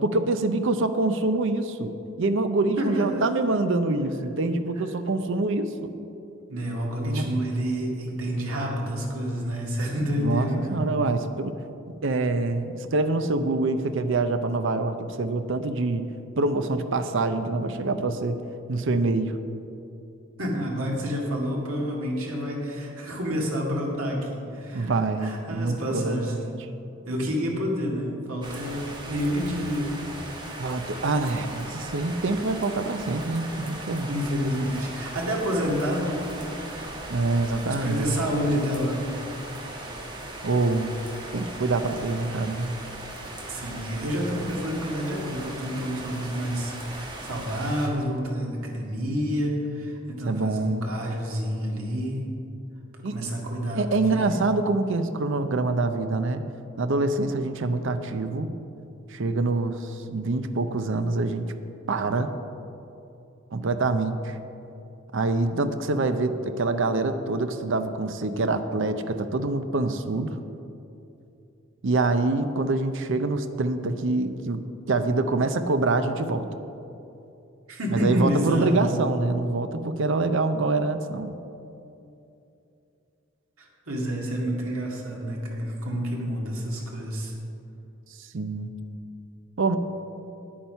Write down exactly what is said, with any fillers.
Porque eu percebi que eu só consumo isso. E aí meu algoritmo já está me mandando isso, entende? Porque eu só consumo isso. É, o algoritmo, ele entende rápido as coisas, né? Isso é muito Nossa senhora, Alisson. É, escreve no seu Google aí que você quer viajar para Nova York, para você ver o tanto de promoção de passagem que não vai chegar para você no seu e-mail. Agora que você já falou, provavelmente já vai começar a brotar aqui. Vai. As passagens. Eu queria poder, né? Falta limite. Ah, né? Isso aí o tempo vai faltar pra sempre. Até aposentar. É, exatamente. Pra ter saúde dela. Ou tem que cuidar pra ter, cara. Sim, eu já tô pensando em cuidar de tudo. Eu tô muito mais saudável, voltando na academia. Então, é fazer um cardiozinho ali. Pra começar a cuidar. É, é engraçado como que é esse cronograma da vida, né? Na adolescência a gente é muito ativo. Chega nos vinte e poucos anos, a gente para completamente. Aí, tanto que você vai ver aquela galera toda que estudava com você, que era atlética, tá todo mundo pançudo. E aí, quando a gente chega nos trinta, que, que, que a vida começa a cobrar, a gente volta. Mas aí volta por obrigação, né? Não volta porque era legal igual era antes, não. Pois é, isso é muito engraçado, né, cara? Como que muda essas coisas. Sim. Oh,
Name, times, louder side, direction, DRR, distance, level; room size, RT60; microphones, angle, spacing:
voice 1, 0.0-1.9 2.2-5.9 7.1-7.4 10.2-11.5 12.0-16.1 16.4-18.4 18.7-19.4 24.7-26.6 30.6-34.1 37.1-38.2 40.4-40.9 41.3-42.8 50.3-50.9 53.0-53.1 53.7-56.4 56.8-58.5 59.1-61.5 61.9-62.3 63.5-64.4 65.1-70.3 71.8-76.5 77.9-81.4 88.2-88.7 89.6-89.8, right 3 dB, 60° right, 9 dB, 0.6 m, -25 dB
voice 2, 2.8-3.2 6.5-10.9 12.8-12.9 20.4-24.9 25.2-26.4 27.1-29.9 34.1-37.1 37.7-39.0 43.5-52.2 52.9-53.8 54.1-54.3 77.7-79.0 83.6-87.3, equal, 85° right, -1 dB, 2.0 m, -29 dB
sound 1, 28.4-47.9, right 2 dB, 20° right, 1.2 m, -38 dB
9.5 x 8.6 x 5.6 m, 2.8 s
head